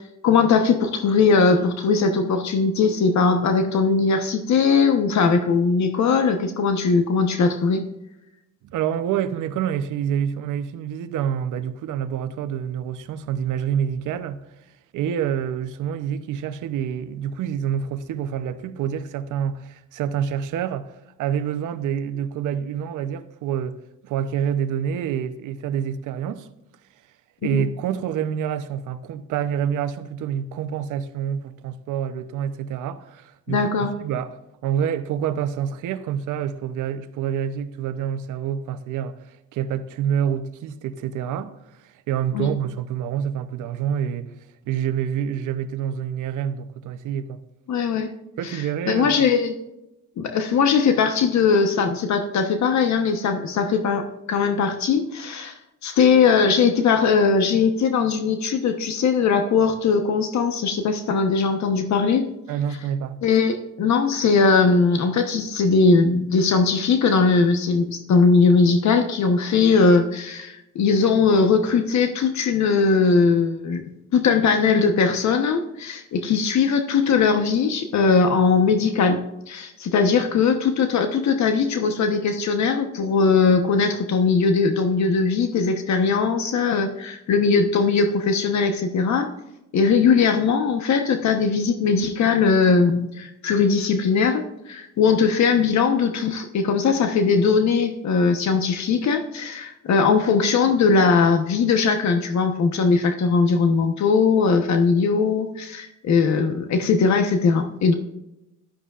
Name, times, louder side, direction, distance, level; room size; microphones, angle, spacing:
voice 1, 0.2-7.8 27.4-27.6 33.5-33.9 42.3-42.5 47.7-48.1 48.4-49.6 50.2-62.3 63.2-73.8 74.1-79.2 79.5-89.3 89.7-107.9, left 5 dB, 65° left, 1.1 m, -20 dB
voice 2, 8.6-14.4 14.9-26.5 27.4-41.5 41.8-44.3 44.7-47.4 48.4-49.2 62.5-63.2, right 8 dB, 85° right, 0.8 m, -27 dB
14.5 x 11.5 x 2.5 m
cardioid pair, 90°, 30 cm